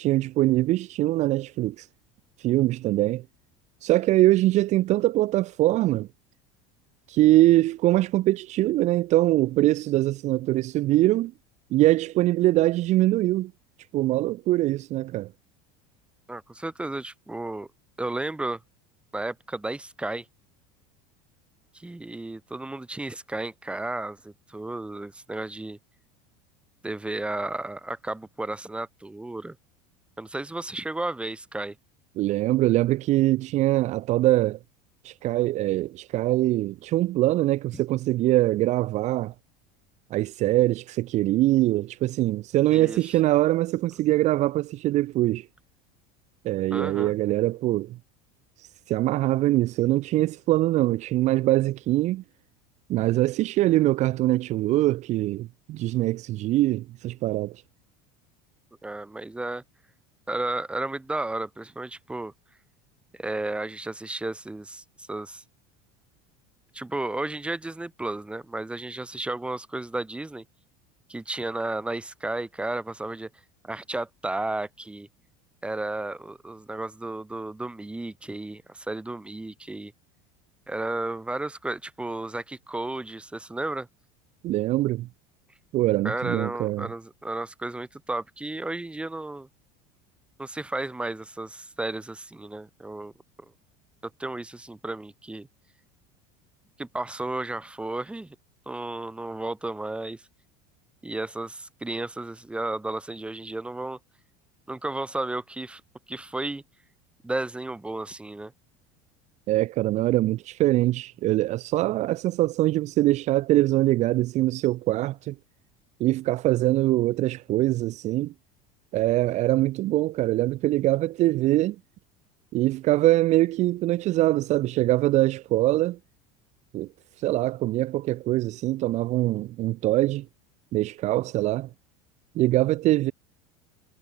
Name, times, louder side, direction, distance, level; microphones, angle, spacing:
voice 1, 0.0-1.9 2.4-3.2 3.8-6.1 7.1-11.3 11.7-13.5 13.9-15.3 32.2-34.6 35.0-39.3 40.1-45.5 46.4-48.0 48.6-52.2 52.9-57.6 84.4-85.1 85.7-86.9 109.5-115.3 116.0-118.3 118.9-121.8 122.5-126.0 126.7-126.9 127.2-130.3 130.7-131.7 132.3-133.1, right 16 dB, 40° right, 0.9 m, -23 dB
voice 2, 16.3-17.7 18.0-18.6 19.1-20.3 21.7-25.8 26.8-29.6 30.2-31.8 37.7-37.8 42.7-43.0 46.7-47.1 58.8-59.6 60.3-62.3 63.1-65.4 66.7-70.4 71.1-73.3 73.6-75.1 75.6-79.9 80.7-83.9 86.0-89.5 90.4-93.1 94.2-95.5 96.8-98.4 98.7-100.2 101.0-104.0 104.7-105.8 106.1-106.6 107.2-108.5, right 2 dB, 5° right, 3.6 m, -33 dB
cardioid pair, 150°, 18 cm